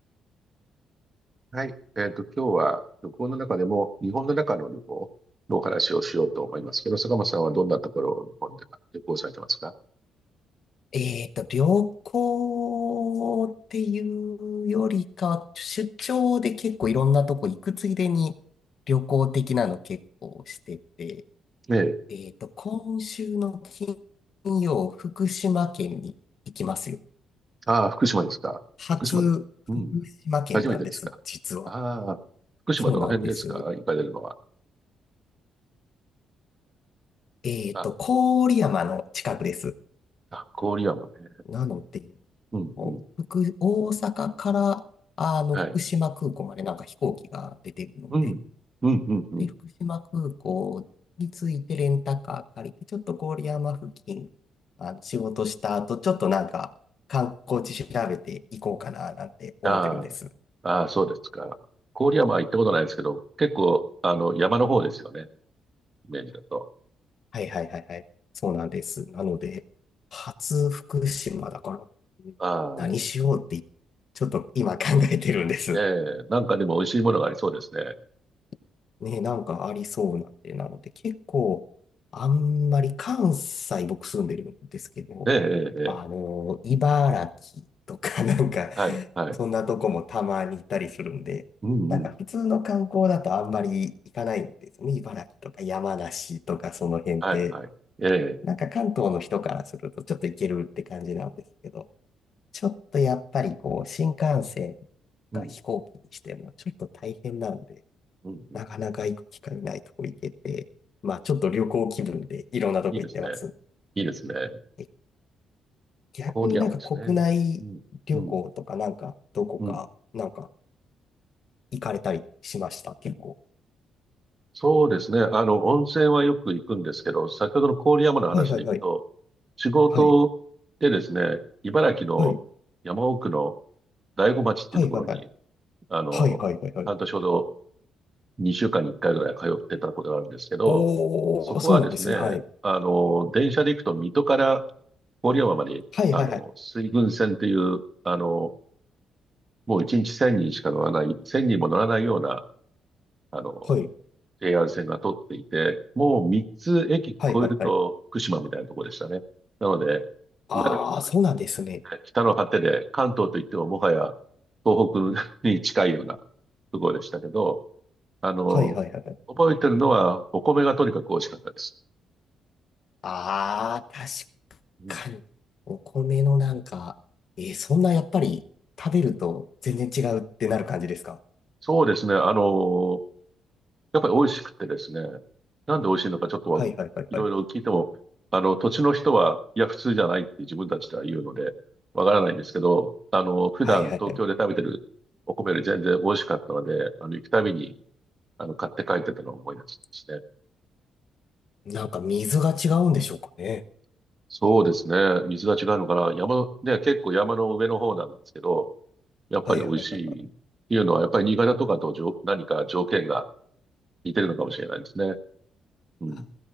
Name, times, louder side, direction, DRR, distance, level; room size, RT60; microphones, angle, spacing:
voice 1, 1.5-5.1 5.5-8.6 9.1-9.7 21.7-22.0 27.7-28.6 29.0-29.2 29.7-30.0 30.5-31.0 31.7-32.2 32.7-34.3 37.7-37.9 40.3-41.3 42.5-43.0 45.5-45.7 48.1-48.4 48.8-49.5 59.6-60.1 60.6-61.5 61.9-65.3 66.1-66.6 72.4-72.9 75.7-77.9 85.2-85.9 88.8-89.4 91.6-92.1 97.2-97.7 98.0-98.4 105.3-105.5 108.2-108.6 113.2-113.4 114.0-114.5 116.3-116.7 116.9-117.2 117.6-117.7 118.1-118.3 119.6-119.8 124.5-129.0 129.6-130.3 130.8-132.3 132.8-133.6 134.2-135.1 135.9-136.4 136.9-137.5 138.4-140.8 141.6-142.4 142.6-144.6 145.2-145.8 146.1-146.3 146.7-148.5 149.7-152.4 153.3-153.7 154.4-159.2 159.6-160.0 160.5-160.8 161.8-164.1 164.6-166.2 166.7-167.6 168.2-168.7 169.4-171.7 174.8-175.0 181.6-183.0 183.9-185.2 185.7-186.6 187.1-187.9 188.3-191.5 191.9-194.8 195.4-197.7 198.4-200.2 204.3-208.7 209.3-210.3 210.7-213.3 214.0-215.2 216.0-216.2, right 3 dB, 30° right, 9 dB, 1.5 m, -24 dB
voice 2, 10.9-18.3 18.9-21.2 22.1-24.0 24.4-26.1 26.5-27.0 28.8-29.4 29.7-30.9 31.3-31.7 32.8-33.6 37.4-39.7 41.4-42.1 42.8-44.8 45.2-48.3 49.4-50.8 51.2-54.3 54.8-56.7 57.1-60.1 67.3-68.0 68.4-69.6 70.1-71.8 72.2-72.3 72.8-73.6 74.1-75.8 79.0-81.6 82.1-85.3 85.9-87.5 87.9-89.0 89.4-91.4 91.9-94.5 94.8-97.5 98.4-101.3 101.7-101.8 102.5-104.7 105.3-105.8 106.2-107.6 108.5-110.7 111.0-113.5 116.1-117.6 118.1-119.9 120.1-120.5 121.7-123.3 128.3-128.8 129.9-130.1 132.2-132.4 134.7-135.2 136.1-136.9 140.7-142.4 145.9-146.4 153.7-153.9 157.2-157.7 160.5-161.8 168.5-169.2 173.0-174.2 174.9-175.2 175.7-176.9 177.4-178.4 178.8-181.2 186.6-187.3 193.6-194.2 201.7-203.6 209.5-209.6, left 6 dB, 55° left, 11 dB, 0.9 m, -27 dB
20.5 x 16.5 x 2.5 m, 0.63 s
cardioid pair, 90°, 0 cm